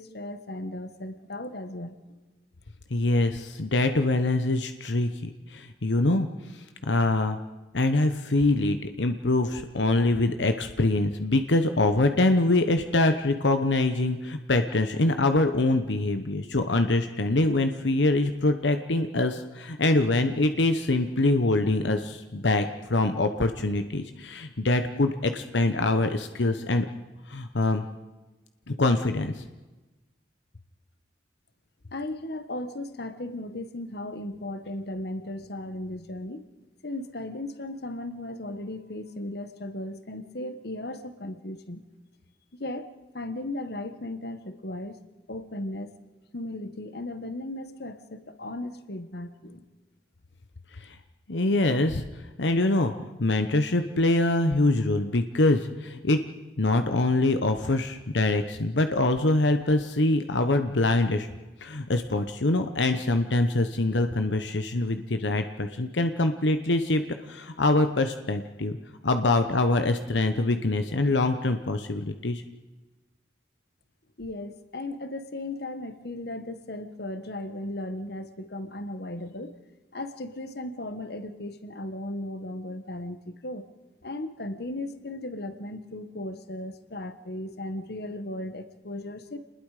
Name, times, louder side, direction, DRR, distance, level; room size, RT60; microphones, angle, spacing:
voice 1, 0.0-2.0 31.9-36.4 36.8-41.8 42.5-42.9 43.1-45.0 45.3-45.9 46.3-49.6 74.2-79.5 79.9-83.7 84.0-89.4, left 1 dB, 60° left, 10 dB, 1.4 m, -36 dB
voice 2, 2.9-6.3 6.5-7.4 7.7-26.9 27.3-27.8 28.7-29.4 50.8-50.9 51.3-52.1 52.4-52.9 53.2-56.2 56.6-61.3 61.6-67.0 67.3-68.8 69.0-72.4, left 2 dB, 85° left, 8 dB, 1.0 m, -24 dB
28.0 x 21.0 x 5.0 m, 1.2 s
head